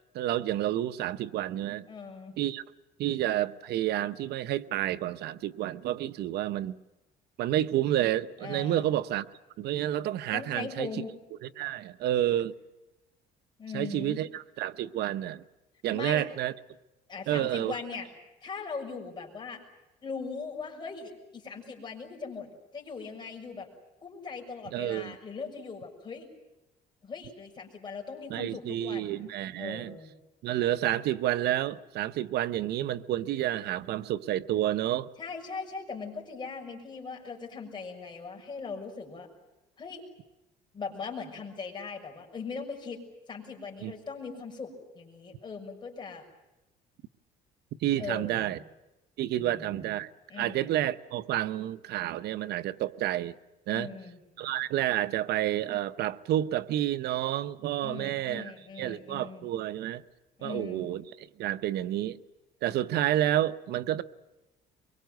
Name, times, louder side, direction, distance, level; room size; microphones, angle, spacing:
voice 1, 0.1-1.9 2.4-2.6 3.0-6.8 7.4-9.3 9.6-10.9 11.6-12.5 13.7-15.4 15.8-16.5 17.3-17.8 24.7-25.1 28.3-29.9 30.4-35.1 43.8-43.9 47.8-48.6 49.2-50.1 50.4-53.4 53.7-53.9 54.4-60.0 60.4-62.2 62.6-64.0, right 13 dB, 75° right, 0.9 m, -30 dB
voice 2, 1.9-2.4 8.4-8.9 10.3-11.1 13.6-14.2 15.9-16.3 17.1-18.1 18.4-19.6 20.0-23.7 24.0-26.3 27.0-29.3 29.6-30.1 35.2-39.3 39.8-40.0 40.7-43.0 43.3-46.2 48.0-48.6 49.4-49.9 50.3-50.8 53.7-54.2 57.8-59.5 60.4-60.9, left 5 dB, 25° left, 6.4 m, -40 dB
24.0 x 23.0 x 9.3 m
cardioid pair, 110°, 17 cm